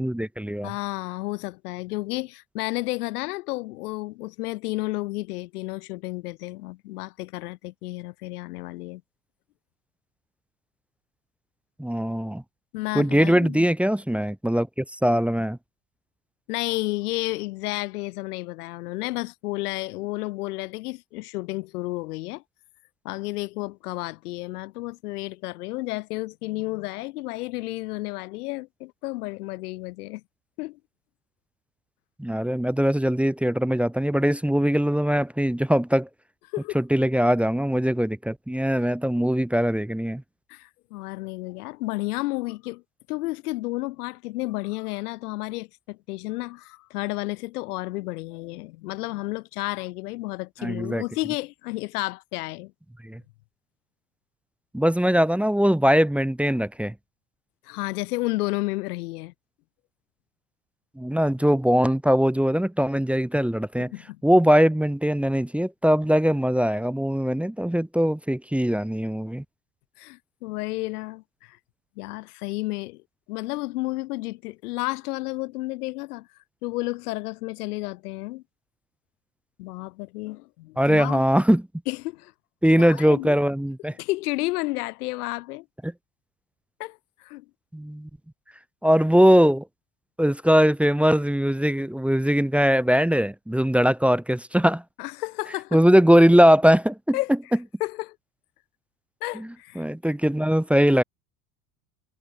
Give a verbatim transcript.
देख लियो। हाँ हो सकता है, क्योंकि मैंने देखा था ना तो उ- उसमें तीनों लोग ही थे, तीनों शूटिंग पे थे और बातें कर रहे थे कि हेरा फेरी आने वाली है। हाँ। मैं कोई तो डेट वेट दी भाई, है क्या उसमें, मतलब किस साल में? नहीं ये एग्जैक्ट ये सब नहीं बताया उन्होंने, बस बोला है, वो लोग बोल रहे थे कि शूटिंग शुरू हो गई है। आगे देखो अब कब आती है, मैं तो बस वेट कर रही हूँ, जैसे उसकी न्यूज आए कि भाई रिलीज होने वाली है फिर तो बड़े मजे ही मजे हैं। अरे मैं तो वैसे जल्दी थिएटर में जाता नहीं, बट इस मूवी के लिए तो मैं अपनी जॉब तक छुट्टी लेके आ जाऊंगा, मुझे कोई दिक्कत नहीं है, मैं तो मूवी पहले देखनी है। और नहीं तो यार बढ़िया मूवी के, क्योंकि उसके दोनों पार्ट कितने बढ़िया गए ना, तो हमारी एक्सपेक्टेशन ना थर्ड वाले से तो और भी बढ़िया ही है। मतलब हम लोग चाह रहे हैं कि भाई बहुत अच्छी मूवी उसी एग्जैक्टली। के हिसाब से आए। बस मैं चाहता ना वो वाइब मेंटेन रखे, हाँ जैसे उन दोनों में रही है। ना जो बॉन्ड था, वो जो होता है ना टॉम एंड जेरी की तरह लड़ते हैं, वो वाइब मेंटेन रहनी चाहिए, तब जाके मजा आएगा मूवी में, नहीं तो फिर तो फेंक ही जानी है मूवी। वही ना यार, सही में मतलब उस मूवी को जित लास्ट वाला वो तुमने देखा था, जो वो लोग सर्कस में चले जाते हैं, बाप रे अरे क्या हाँ। तीनों क्या जोकर बनते हैं। खिचड़ी बन जाती है वहां पे। और वो उसका फेमस म्यूजिक म्यूजिक इनका है, बैंड है धूम धड़ाका ऑर्केस्ट्रा। उसमें जो गोरिल्ला आता है। भाई तो कितना तो सही लगा।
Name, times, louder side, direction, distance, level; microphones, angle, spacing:
voice 1, 0.0-0.7 11.8-12.4 12.9-15.6 32.2-36.1 36.7-40.2 50.6-51.0 53.0-53.2 54.7-56.9 61.0-63.9 64.2-69.4 80.8-81.6 82.6-83.9 85.8-85.9 87.7-88.1 88.8-89.6 90.2-94.8 95.7-97.2 99.3-99.5 99.8-101.0, equal, 5° right, 1.0 m, -21 dB
voice 2, 0.6-9.0 12.7-13.7 16.5-22.4 23.0-30.2 30.6-30.8 36.5-36.8 40.5-42.8 43.1-52.7 57.6-59.3 63.8-64.2 70.0-71.6 72.0-73.0 73.3-76.3 76.6-78.4 79.6-81.3 81.9-82.3 82.7-83.4 84.0-85.6 86.8-87.4 95.0-95.8 97.1-97.3 97.8-98.2 99.2-99.8, left 20 dB, 85° left, 1.1 m, -31 dB
supercardioid pair, 105°, 44 cm